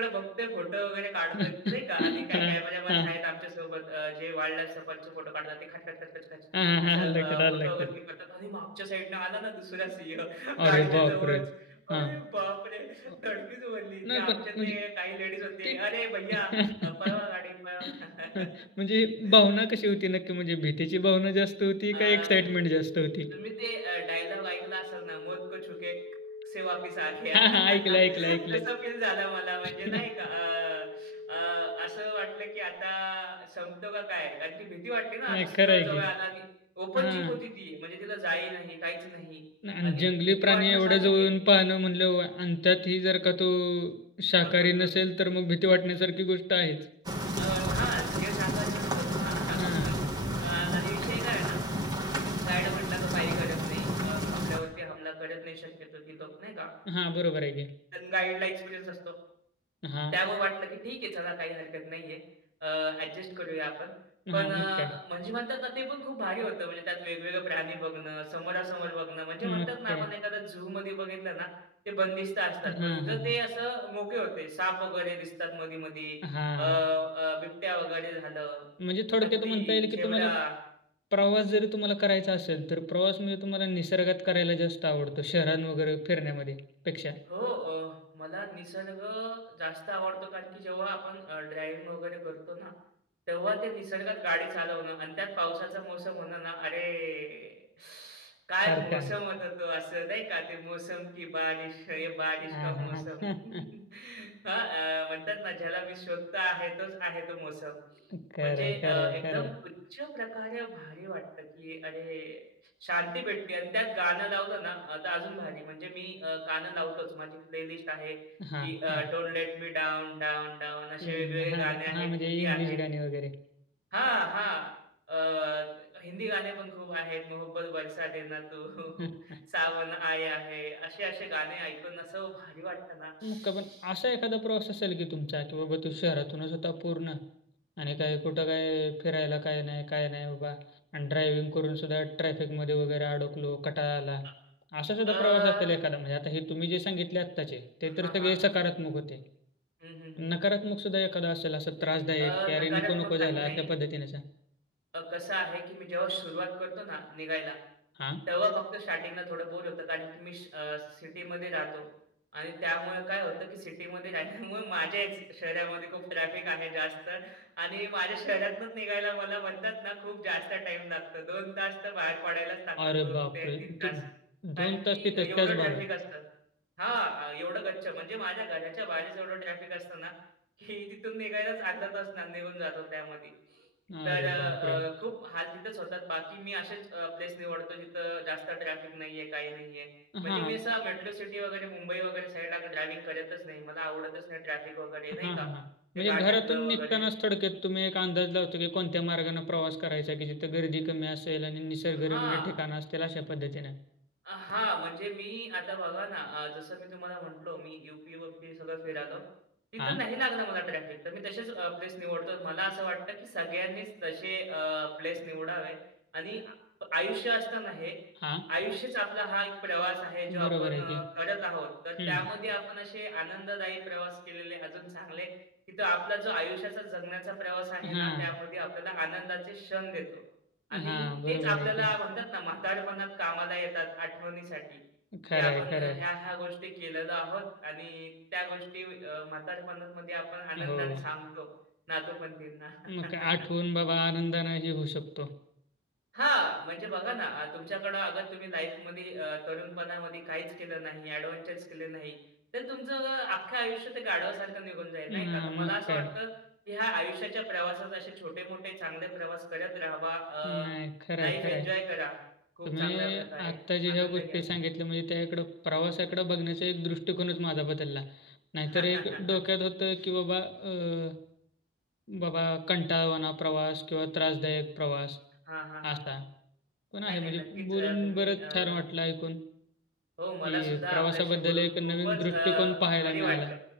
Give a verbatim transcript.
बघतोय फोटो वगैरे काढतोय नाही का आणि काही काही माझ्या पण हां. आहेत आमच्यासोबत अ, जे वाईल्डलाईफ सफारीचे फोटो काढतात ते खच, खच, खच, खच, खच हां, हां, हां. असं आलं लक्षात, अ, आलं लक्षात. फोटोग्राफी करतात आणि मागच्या साइडनं आला ना दुसरा सिंह अरे गाडीच्या बापरे! जवळच. हां. अरे बापरे! अ, धडकीच भरली. ते नाही पण म्हणजे आमच्यातले काही लेडीज होते, ते "अरे भैय्या अ, पळवा गाडी पळवा." म्हणजे भावना कशी होती नक्की म्हणजे भीतीची भावना जास्त होती का अ, एक्साईटमेंट जास्त होती? तुम्ही ते अ, डायलॉग ऐकला असाल ना, "मौत को छूके से वापिस आ गया." हां, हां. ऐकलं, ऐकलं, ऐकलंय. तसं फील झालं मला म्हणजे नाही का अ, अ, असं वाटलं की आता संपतो का काय? कारण की भीती वाटली ना, नाही आता खरं सिंह आहे जवळ की. आला आणि ओपन जीप हां. होती ती. म्हणजे तिला जाळी नाही, काहीच नाही नाही आणि आणि जंगली भीती प्राणी वाटणं एवढ्या जवळ साहजिक आहे. येऊन पाहणं म्हणल्यावर आणि त्यातही जर का तो शाकाहारी नसेल, तर मग भीती वाटण्यासारखी गोष्ट आहेच. अ, हां, सिंह शाकाहारी नसतो. हां. अ, आणि विषय काय आहे ना, गाईड म्हटला तो काही करत नाही. अ, आपल्यावरती हमला करत नाही शक्यतो ती लोक नाही का? हां, बरोबर आहे की. पण गाईडला एक्सपिरियन्स असतो. हां. त्यामुळे वाटलं की ठीक आहे चला काही हरकत नाहीये. अ, ॲडजस्ट करूया आपण. हां, पण मग काय? अ, म्हणजे म्हणतात ना ते पण खूप भारी होतं. म्हणजे त्यात वेगवेगळे प्राणी बघणं, समोरासमोर बघणं. म्हणजे मग म्हणतात ना काय? आपण एखादा झूमध्ये बघितलं ना, ते बंदिस्त असतात. पण हां, इथं हां, हां. ते असं मोकळे होते. साप वगैरे दिसतात मधी-मधी. अ, हां. अ, बिबट्या वगैरे झालं, म्हणजे थोडक्यात म्हणता हत्ती, येईल की तुम्हाला झेब्रा. प्रवास जरी तुम्हाला करायचा असेल, तर प्रवास म्हणजे तुम्हाला निसर्गात करायला जास्त आवडतो शहरां वगैरे फिरण्यामध्ये पेक्षा? हो, अ, मला निसर्ग जास्त आवडतो कारण की जेव्हा आपण अ, ड्रायव्हिंग वगैरे करतो ना, तेव्हा ते निसर्गात गाडी चालवणं आणि त्यात पावसाचा मोसम होणं ना, अरे! काय फार छान. मोसम होता तो असं नाही का, ते मौसम की बारिश, ये बारिश का हां, हां, हां. मौसम. हां, अ, म्हणतात ना, ज्याला मी शोधतो आहे तोच आहे तो मौसम. खरं आहे, म्हणजे खरं अ, आहे, खरं एकदम आहे. उच्च प्रकारे भारी वाटतं, की अरे शांती भेटते आणि त्यात गाणं लावलं ना अ, तर अजून भारी. म्हणजे मी अ, गाणं लावतोच. माझी प्लेलिस्ट आहे, हां, की अ, हां. Don't let me down, down, down असे हं, वेगवेगळे हां, गाणे हां. आहेत, म्हणजे हिंदी इंग्लिश आहेत. गाणी वगैरे. हां, हां. अ, हिंदी गाणे पण खूप आहेत. मोहब्बत बरसा देना तू, सावन आया है. असे-असे गाणे ऐकून असं भारी वाटतं ना. मग का पण असा एखादा प्रवास असेल की तुमचा, की बाबा तो शहरातूनच होता पूर्ण आणि काय कुठं काय फिरायला काय नाही, काय नाही बाबा आणि ड्रायव्हिंग करून सुद्धा ट्रॅफिकमध्ये वगैरे अडकलो, कंटाळा आला. असा सुद्धा प्रवास असेल अ, एखादा म्हणजे आता हे तुम्ही जे सांगितले आत्ताचे, ते तर हां, सगळे हां. सकारात्मक होते. हं, हं, हं. नकारात्मक सुद्धा एखादा असेल असं त्रासदायक, अ, की अरे नकारात्मक नको-नको काही झालं अशा नाही. पद्धतीनेचा? अ, कसं आहे, की मी जेव्हा सुरुवात करतो ना निघायला, हां. तेव्हा फक्त स्टार्टिंगला थोडं बोर होतं. कारण की मी श अ, सिटीमध्ये राहतो आणि त्यामुळे काय होतं, की सिटीमध्ये राहिल्यामुळे माझ्याच शहरामध्ये खूप ट्रॅफिक आहे जास्त आणि माझ्या शहरातनंच निघायला मला म्हणतात ना, खूप जास्त टाईम लागतो. दोन तास तर बाहेर पडायलाच लागतात. अरे दोन ते बापरे! तीन ते तास. कारण दोन तास की तिथेच त्याच एवढं भागात. ट्रॅफिक असतं. हां, एवढं गच्च म्हणजे माझ्या घराच्या बाहेरच एवढं ट्रॅफिक असतं ना, की तिथून निघायलाच अर्धा तास ना निघून जातो त्यामध्ये. तर अरे बापरे! अ, अ, खूप हाल तिथेच होतात. बाकी मी असेच अ, प्लेस निवडतो जिथं जास्त ट्रॅफिक नाहीये, काही नाहीये. म्हणजे मी हां. असं मेट्रो सिटी वगैरे, मुंबई वगैरे साईडला ड्रायव्हिंग करतच नाही. मला आवडतच नाही ट्रॅफिक वगैरे नाही हां, का. हां, हां. ते म्हणजे घरातून गाड्यातलं वगैरे. निघतानाच थोडक्यात तुम्ही एक अंदाज लावतो, की कोणत्या मार्गाने प्रवास करायचा, की जिथं गर्दी कमी असेल आणि निसर्गरम्य हां. ठिकाणं असतील अशा पद्धतीने. अ, हां, म्हणजे मी आता बघा ना, अ, जसं मी तुम्हाला म्हटलो, मी यू-पी-वू-पी सगळं फिरालो. तिथं हां. नाही लागलं मला ट्रॅफिक. तर मी तसेच अ, प्लेस निवडतो. मला असं वाटतं, की सगळ्यांनीच तसे अ, प्लेस निवडावे आणि आ आयुष्य असतं ना हे, हां. आयुष्यच आपला हा एक प्रवास आहे, जो बरोबर आपण आहे की. अ, करत आहोत. तर हं. त्यामध्ये आपण असे आनंददायी प्रवास केलेले अजून चांगले, की तो आपला जो आयुष्याचा जगण्याचा प्रवास आहे ना, हां. त्यामध्ये आपल्याला आनंदाचे क्षण देतो. आणि हां, तेच बरोबर आहे की. आपल्याला म्हणतात ना, म्हातारपणात कामाला येतात आठवणीसाठी, की खरं आहे, आपण खरं आहे. ह्या-ह्या गोष्टी केलेलो आहोत आणि त्या गोष्टी अ, म्हातारपणामध्ये आपण आनंदाने हो. सांगतो नातू-पणतींना. मग काय आठवून बाबा आनंदानेही होऊ शकतो. हां, म्हणजे बघा ना, अ, तुमच्याकडं अगर तुम्ही लाईफमध्ये अ, तरुणपणामध्ये काहीच केलं नाही, एडव्हेंचर्स केले नाही, तर तुमचं अ, अख्खं आयुष्य ते गाढवासारखं निघून जाईल, नाही का? तर हां, मग मला असं काय. वाटतं, की ह्या आयुष्याच्या प्रवासात असे छोटे-मोठे चांगले प्रवास करत राहावा. अ, नाही, खरं आहे, लाईफ खरं आहे. एन्जॉय करा खूप चांगल्या तुम्ही प्रकारे. आत्ता जे ह्या आनंद गोष्टी घ्या. सांगितल्या म्हणजे त्याकडं प्रवासाकडे बघण्याचा एक दृष्टिकोनच माझा बदलला. नाहीतर एक डोक्यात होतं, की बाबा अ, बाबा कंटाळवाणा प्रवास किंवा त्रासदायक प्रवास हां, हां, हां. असा. पण नाही, आहे नाही. म्हणजे नक्कीच अ, बोलून तुम्ही बरंच छान वाटलं ऐकून, हो, मला की सुद्धा आपल्याशी प्रवासाबद्दल बोलून एक नवीन खूपच अ, दृष्टिकोन पाहायला भारी मिळाला. वाटलं.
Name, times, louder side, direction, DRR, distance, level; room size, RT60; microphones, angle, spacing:
voice 1, 0.0-5.8 6.9-7.9 8.3-11.4 11.9-16.5 16.8-18.5 19.2-19.3 21.9-22.4 23.3-26.0 26.4-36.4 36.8-39.4 39.8-41.3 44.4-44.9 47.4-50.0 50.4-51.6 52.4-56.7 57.9-59.1 60.1-62.2 62.6-63.9 64.3-71.5 71.8-76.2 76.6-78.6 79.2-80.5 87.3-92.7 93.3-103.6 103.9-107.8 108.4-111.2 111.5-112.4 112.8-118.1 118.6-122.8 123.9-124.7 125.1-133.8 145.1-145.7 147.9-148.4 149.8-150.3 152.2-153.7 154.9-157.6 158.3-161.9 162.3-173.9 174.6-176.2 176.8-180.1 180.6-183.3 184.0-189.9 190.2-195.5 196.0-197.0 201.9-202.5 204.2-209.2 209.7-213.0 213.3-215.7 216.1-216.4 216.9-217.9 218.5-225.3 225.8-230.2 230.7-234.8 235.3-241.5 241.9-243.3 246.1-252.1 252.5-256.3 256.7-260.7 261.2-262.2 262.6-263.6 263.9-264.4 268.7-269.2 275.5-276.0 277.0-278.8 280.2-283.5, right 1 dB, 60° right, 3 dB, 6.5 m, -34 dB
voice 2, 2.0-2.6 2.9-3.1 6.5-7.9 10.6-11.4 11.9-12.1 13.1-13.2 14.0-14.7 15.6-15.8 16.5-16.7 17.8-18.0 18.3-23.3 27.3-28.6 35.3-36.0 37.0-37.3 39.6-46.8 49.5-49.9 56.9-57.7 59.8-60.1 64.3-64.9 69.4-70.0 72.6-73.3 76.2-76.8 78.8-80.3 81.1-86.6 86.9-87.2 98.7-99.1 102.5-103.6 108.1-109.5 118.4-119.0 121.0-123.3 129.0-129.1 133.2-137.2 137.8-140.6 140.9-144.2 144.7-149.2 150.2-154.2 158.0-158.2 172.8-174.0 174.4-175.8 183.9-184.8 190.1-190.6 195.2-195.6 196.0-203.7 209.8-210.0 218.2-218.4 220.3-221.0 222.0-222.2 227.8-228.3 230.7-231.9 235.2-236.0 240.6-241.0 242.9-245.3 255.1-256.1 260.4-261.6 262.7-268.1 268.5-271.2 272.1-275.2 275.8-276.3 276.9-279.4 280.5-283.5, left 2 dB, 60° left, 10 dB, 1.8 m, -29 dB
sound 1, 22.3-32.7, left 4 dB, 20° left, 2.1 m, -42 dB
sound 2, 47.1-54.6, equal, 25° right, 3.0 m, -32 dB
19.0 x 18.5 x 9.4 m, 0.66 s
head